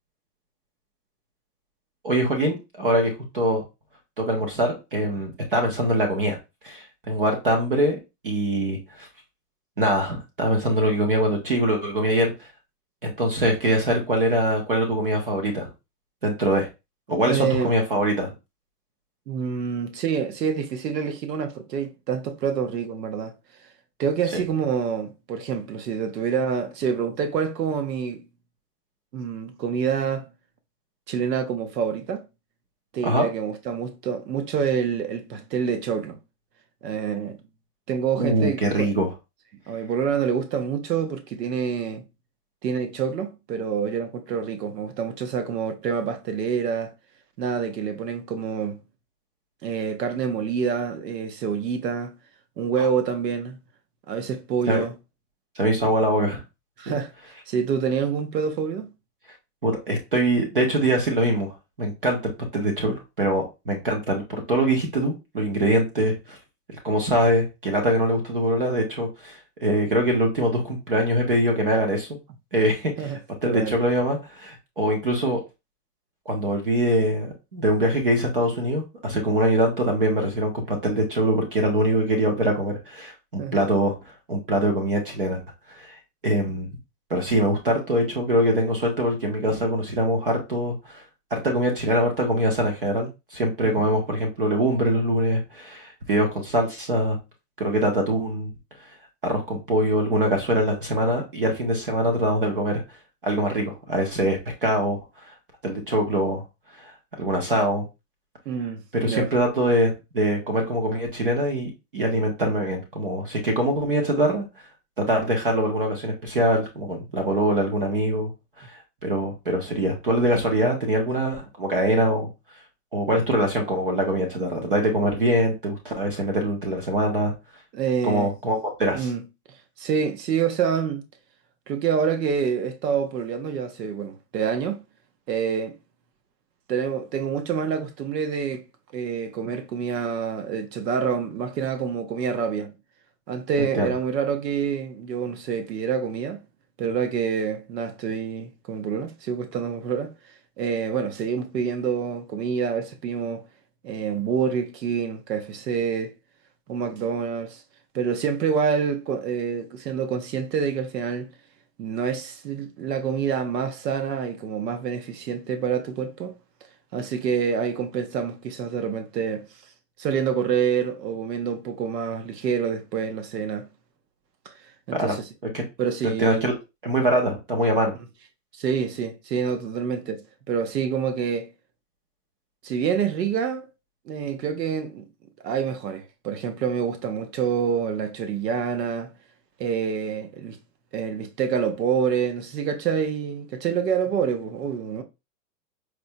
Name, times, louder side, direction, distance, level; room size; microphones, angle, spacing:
voice 1, 2.0-3.6 4.2-6.4 6.6-9.1 9.8-12.5 13.0-15.7 16.2-16.7 17.1-18.3 24.3-24.4 33.0-33.3 38.2-39.1 52.8-52.9 54.7-54.8 55.6-56.4 56.9-57.0 59.6-62.2 62.5-66.4 66.7-72.1 72.5-75.4 76.3-85.4 85.7-86.7 87.1-91.0 91.3-97.2 97.6-98.5 99.2-102.8 103.2-105.3 105.6-106.4 106.8-106.9 107.2-107.8 108.9-114.4 115.0-118.3 118.6-122.3 122.9-127.3 128.0-129.1 143.7-143.9 175.0-175.2 175.5-175.6 176.0-176.5 176.8-177.9, right 1 dB, 35° right, 0.4 m, -23 dB
voice 2, 17.3-17.7 19.3-23.3 24.0-28.2 29.1-30.3 31.1-32.3 32.9-36.2 36.8-37.4 37.9-38.9 39.7-42.0 42.6-46.9 47.4-48.8 49.6-52.1 52.6-53.6 54.1-54.9 56.8-57.1 57.5-58.9 73.0-73.2 73.5-73.8 83.4-83.5 93.6-93.7 108.5-109.3 120.6-120.7 127.7-128.3 128.9-129.2 129.8-131.0 131.7-134.9 135.3-135.8 136.7-138.6 138.9-142.8 143.3-146.5 146.8-150.1 150.6-153.4 153.8-156.1 156.7-157.6 157.9-161.3 161.8-166.4 166.9-169.5 170.0-173.7 174.5-174.6 174.9-175.2 175.8-176.5 178.5-180.2 180.5-181.5 182.6-183.7 184.1-185.1 185.4-189.1 189.6-190.6 190.9-195.0, right 7 dB, 75° right, 0.8 m, -27 dB
4.4 x 2.1 x 2.6 m
hypercardioid pair, 170°, 49 cm